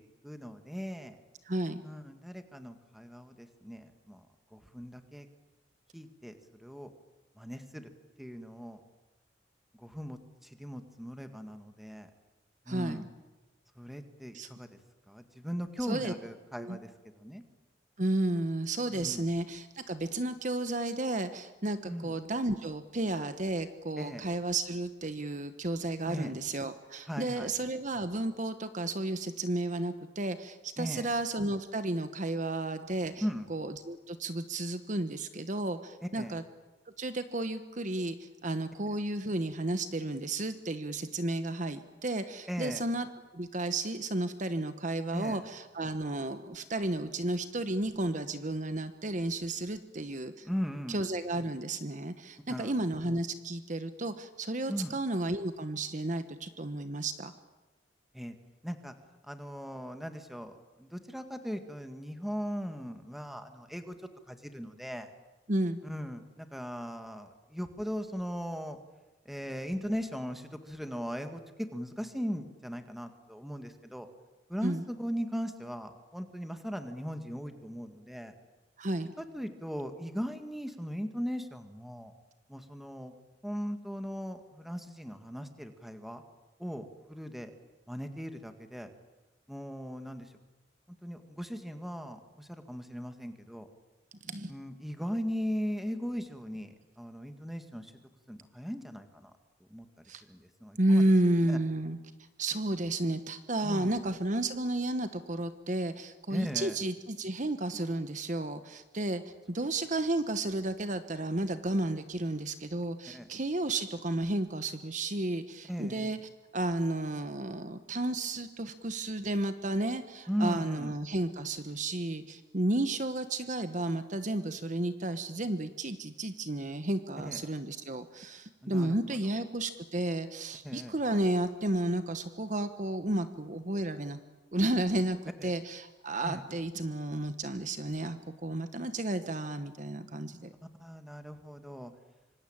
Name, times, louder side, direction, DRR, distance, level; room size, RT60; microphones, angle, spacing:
voice 1, 0.2-1.2 1.8-4.3 4.5-5.3 5.9-6.9 7.4-7.9 8.2-8.8 9.8-12.1 12.7-13.1 13.8-14.8 15.1-17.4 18.9-19.2 21.9-22.1 24.0-24.2 26.0-26.3 27.1-27.5 30.8-31.1 33.2-33.5 36.0-36.4 42.5-42.8 45.1-45.4 50.4-51.0 52.5-52.7 54.7-55.0 58.1-58.4 58.6-58.9 59.2-63.9 64.3-65.1 65.8-68.8 69.3-74.1 74.5-78.3 79.2-82.1 82.5-83.1 83.4-86.2 86.6-87.5 87.9-88.9 89.5-90.3 90.9-93.7 94.5-97.9 98.3-99.3 99.7-99.9 100.3-101.0 101.5-101.6 103.6-104.0 106.3-106.8 113.1-113.3 115.7-116.1 120.3-120.9 127.2-127.4 128.6-129.3 130.6-130.9 135.4-135.5 136.2-136.4 140.6-141.9, equal, ahead, 7 dB, 1.9 m, -38 dB
voice 2, 1.4-1.8 12.7-13.1 14.3-14.5 15.9-16.1 16.6-16.8 18.0-33.2 33.5-36.4 37.0-43.1 43.3-50.5 50.9-57.3 65.5-65.8 74.6-74.8 78.8-79.1 94.2-94.5 100.1-100.2 100.8-102.0 102.4-109.2 109.5-116.2 116.5-134.2 134.5-140.5, right 1 dB, 40° right, 10 dB, 1.2 m, -32 dB
25.5 x 25.5 x 8.9 m, 1.1 s
head